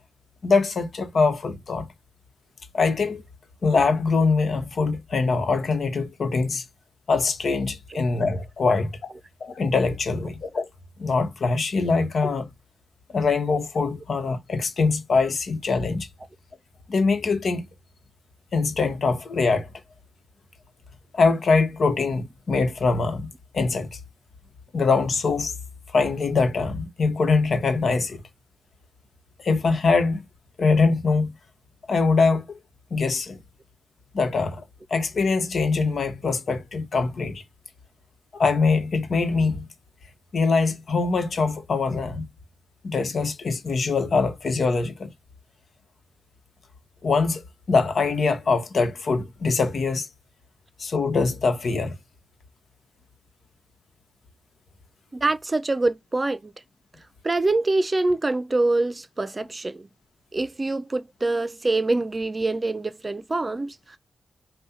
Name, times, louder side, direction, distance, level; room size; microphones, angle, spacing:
voice 1, 0.4-1.9 2.7-3.2 3.6-6.6 7.1-9.1 9.4-10.7 11.0-12.5 13.1-16.1 16.9-17.7 18.5-19.7 21.1-23.3 23.5-24.0 24.7-25.5 25.9-28.2 29.4-30.2 30.6-31.3 31.9-32.6 32.9-33.4 34.1-34.6 34.9-37.4 38.3-39.6 40.3-42.3 42.8-45.1 47.0-47.4 47.7-50.1 50.8-52.0, left 4 dB, 65° left, 1.1 m, -23 dB
voice 2, 55.1-56.5 57.2-59.9 60.3-64.0, right 2 dB, 30° right, 0.6 m, -25 dB
5.4 x 2.3 x 4.2 m
cardioid pair, 70°, 0 cm